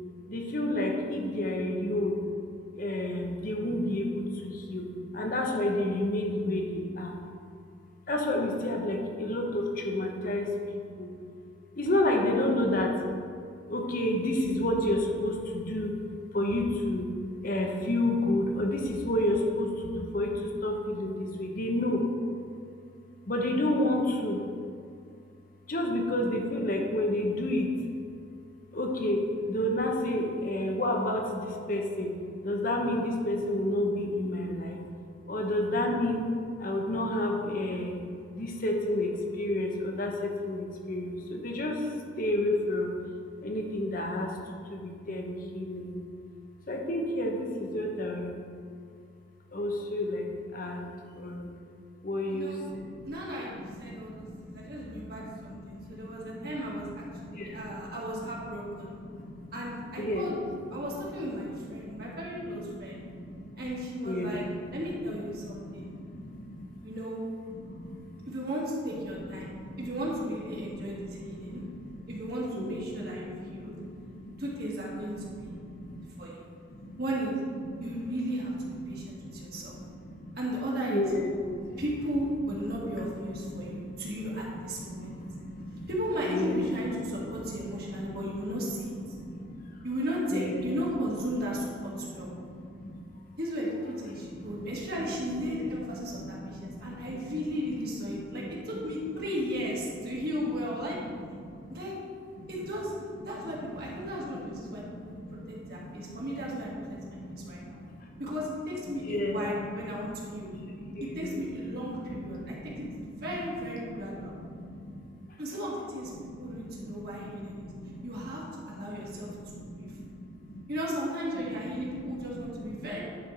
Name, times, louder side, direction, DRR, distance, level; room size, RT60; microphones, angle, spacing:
voice 1, 0.3-2.2 2.7-4.9 5.1-7.2 8.1-11.1 11.7-13.0 13.7-15.9 16.3-17.1 17.4-22.1 23.3-24.4 25.7-27.8 28.7-32.2 32.4-34.8 35.2-36.3 36.6-38.0 38.3-42.9 43.4-46.0 46.7-48.3 49.5-51.5 52.0-53.1 53.5-60.9 61.4-63.7 64.0-65.1 65.4-66.7 67.5-68.0 68.9-70.0 70.6-72.3 72.5-74.4 75.0-76.1 76.7-77.0 77.7-77.8 78.5-80.4 80.9-81.8 82.5-85.9 86.3-86.6 86.9-89.8 90.3-90.7 91.5-93.0 94.2-94.9 95.3-97.3 97.7-97.8 98.1-98.5 99.3-99.4 99.9-100.2 101.0-101.7 102.4-102.6 103.4-106.4 106.7-108.2 108.9-111.4 111.7-115.4 116.1-118.4 118.7-120.6 121.6-123.0, left 1 dB, 45° left, 1 dB, 0.9 m, -32 dB
voice 2, 53.0-59.0 59.5-60.4 60.7-63.0 63.6-64.4 64.7-65.9 66.8-67.2 68.3-71.6 72.1-73.7 74.4-75.6 76.2-76.5 77.0-77.4 77.8-79.8 80.4-81.0 81.8-85.2 85.9-89.2 89.8-92.3 93.4-101.0 101.7-102.0 102.5-102.9 103.2-107.8 108.2-110.5 111.0-112.9 113.2-114.3 115.4-117.7 118.0-119.9 120.7-123.0, equal, 55° right, -4 dB, 1.9 m, -35 dB
10.5 x 4.5 x 4.6 m, 2.3 s
head